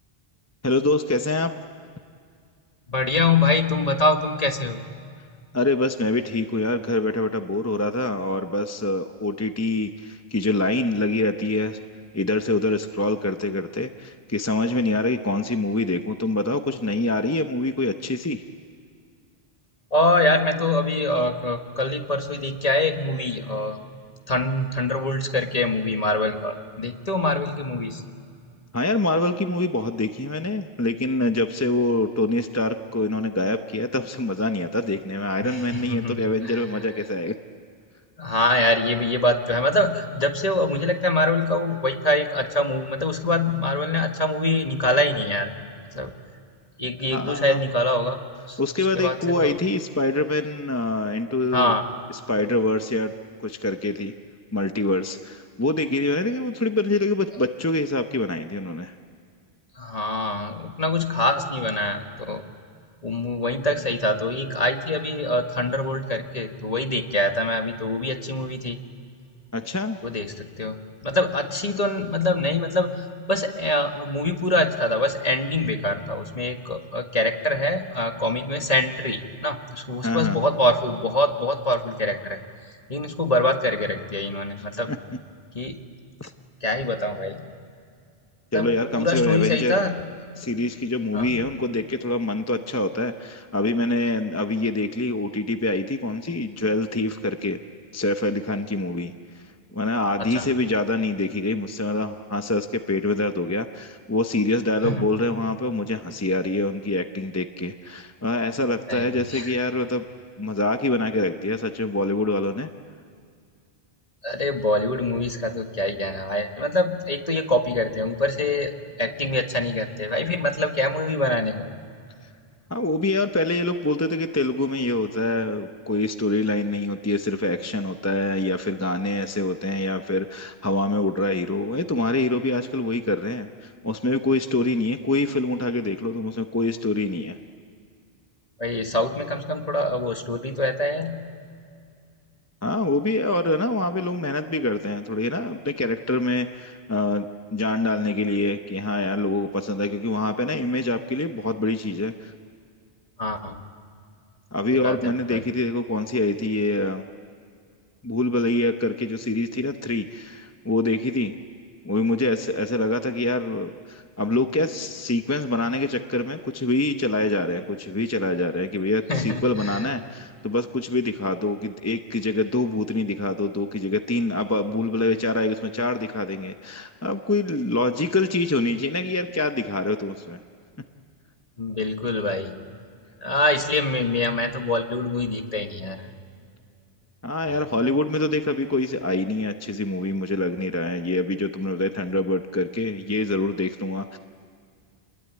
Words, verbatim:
Hello दोस्त, कैसे हैं आप? बढ़िया हूँ भाई। तुम बताओ, तुम कैसे हो? अरे बस मैं भी ठीक हूँ यार। घर बैठा बैठा बोर हो रहा था और बस ओटीटी की जो लाइन लगी रहती है, इधर से उधर स्क्रॉल करते करते, कि समझ में नहीं आ रहा कि कौन सी मूवी देखूं। तुम बताओ, कुछ नई आ रही है मूवी कोई अच्छी सी? और यार मैं तो अभी अ, क- कल ही परसों ही देख के आया एक मूवी। थंडरबोल्ट्स करके मूवी मार्वल का। देखते हो मार्वल की मूवीज? हाँ यार, मार्वल की मूवी बहुत देखी है मैंने। लेकिन जब से वो टोनी स्टार्क को इन्होंने गायब किया है, तब से मजा नहीं आता देखने में। आयरन मैन नहीं है तो एवेंजर में मजा कैसे आएगा? हाँ यार, ये ये बात तो है। मतलब जब से वो, मुझे लगता है मार्वल का वो वही था एक अच्छा मूवी। मतलब उसके बाद मार्वल ने अच्छा मूवी निकाला ही नहीं यार। मतलब एक एक दो शायद हाँ, निकाला होगा। उस, उसके बाद उसके एक बाद से वो आई तो। थी स्पाइडरमैन इनटू हाँ स्पाइडर वर्स या कुछ करके थी, मल्टीवर्स। वो देखी थी मैंने, लेकिन वो थोड़ी मुझे लगी बच, बच्चों के हिसाब की बनाई थी उन्होंने। हाँ, उतना कुछ खास नहीं बना है तो वो मु- वहीं तक सही था। तो एक आई थी अभी थंडरबोल्ट करके, तो वही देख के आया था मैं अभी। तो वो भी अच्छी मूवी थी। अच्छा। वो देख सकते हो। मतलब अच्छी तो न- मतलब नहीं, मतलब बस मूवी पूरा अच्छा था, बस एंडिंग बेकार था। उसमें एक कैरेक्टर है कॉमिक में, सेंट्री ना। उसको उसके हाँ पास हाँ। बहुत पावरफुल, बहुत बहुत पावरफुल कैरेक्टर है, लेकिन उसको बर्बाद करके रख दिया इन्होंने। मतलब कि क्या ही बताऊं भाई। चलो मतलब यार, कम पूरा से कम स्टोरी सही था। एवेंजर सीरीज की जो मूवी है हाँ उनको देख के थोड़ा मन तो अच्छा होता है। अभी मैंने अभी ये देख ली, ओटीटी पे आई थी कौन सी, ज्वेल थीफ करके, सैफ अली खान की मूवी। मैंने आधी अच्छा। से भी ज्यादा नहीं देखी गई मुझसे, मतलब हंस हंस के पेट में दर्द हो गया। वो सीरियस डायलॉग बोल रहे हैं वहां पे, मुझे हंसी आ रही है उनकी एक्टिंग देख के। अ, ऐसा लगता है नहीं, जैसे कि यार मतलब मजाक ही बना के रख दिया सच में बॉलीवुड वालों ने। अरे बॉलीवुड मूवीज का तो क्या ही कहना भाई। मतलब एक तो ये कॉपी करते हैं, ऊपर से एक्टिंग भी अच्छा नहीं करते भाई। फिर मतलब क्या मूवी बनाने का? हाँ वो भी है। और पहले ये लोग बोलते थे कि तेलुगु में ये होता है, कोई स्टोरी लाइन नहीं होती है, सिर्फ एक्शन होता है, या फिर गाने ऐसे होते हैं, या फिर हवा में उड़ रहा है हीरो। वही तुम्हारे हीरो भी आजकल वही कर रहे हैं। उसमें भी कोई स्टोरी नहीं है, कोई फिल्म उठा के देख लो तुम, उसमें कोई स्टोरी नहीं है। भाई साउथ में कम से कम थोड़ा वो स्टोरी तो रहता है यार। हाँ वो भी है। और है ना, वहाँ पे लोग मेहनत भी करते हैं थोड़ी ना अपने कैरेक्टर में अ, जान डालने के लिए, कि हाँ यार लोगों को पसंद है, क्योंकि वहाँ पे ना इमेज आपके लिए बहुत बड़ी चीज़ है। हाँ हाँ, अभी सही और बात है मैंने मतलब। देखी थी, देखो कौन सी आई थी ये, भूल भुलैया करके जो सीरीज थी ना, थ्री, वो देखी थी। वो भी मुझे ऐसे ऐसे लगा था कि यार अब लोग क्या सीक्वेंस बनाने के चक्कर में कुछ भी चलाए जा रहे हैं, कुछ भी चलाए जा रहे हैं, कि भैया सीक्वल बनाना है तो बस कुछ भी दिखा दो, कि एक की जगह दो भूतनी दिखा दो, दो की जगह तीन, अब अब भूल भुलैया चार आएगी उसमें चार दिखा देंगे। अब कोई लॉजिकल चीज होनी चाहिए ना, कि यार क्या दिखा रहे हो तुम उसमें। बिल्कुल भाई। हाँ, इसलिए मैं, मैं, मैं तो बॉलीवुड मूवी देखता ही नहीं यार। हाँ यार, हॉलीवुड में तो देख अभी कोई से आई नहीं है अच्छी सी मूवी, मुझे लग नहीं रहा है। ये अभी जो तुमने बताया थंडरबर्ड करके, ये जरूर देख लूंगा।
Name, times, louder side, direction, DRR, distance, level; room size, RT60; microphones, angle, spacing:
voice 1, 0.6-1.5 5.5-11.8 12.1-18.4 28.7-37.4 47.1-47.6 48.6-51.7 52.1-53.1 53.4-54.1 54.5-58.9 69.5-70.0 80.0-80.4 84.9-85.0 88.5-89.8 90.4-97.6 97.9-99.4 99.7-110.0 110.4-112.7 122.7-137.4 142.6-152.3 154.5-157.0 158.0-161.3 161.8-180.4 187.2-194.2, left 2 dB, 20° left, 7 dB, 0.7 m, -25 dB
voice 2, 2.9-4.8 19.9-23.8 24.3-28.0 35.4-36.5 38.2-45.5 45.9-46.1 46.8-48.2 48.5-48.6 48.9-49.6 51.5-51.9 59.8-62.4 63.0-68.8 70.0-82.4 82.9-84.9 85.5-85.8 86.6-87.5 88.5-90.0 91.1-91.5 100.2-100.5 104.8-105.1 108.9-109.5 114.2-118.7 119.0-121.7 138.6-141.3 153.2-153.6 154.7-155.4 169.1-169.8 181.6-182.6 183.2-186.1, left 2 dB, 40° left, 5 dB, 1.6 m, -24 dB
27.5 x 21.0 x 9.4 m, 2.2 s
omnidirectional pair, 1.1 m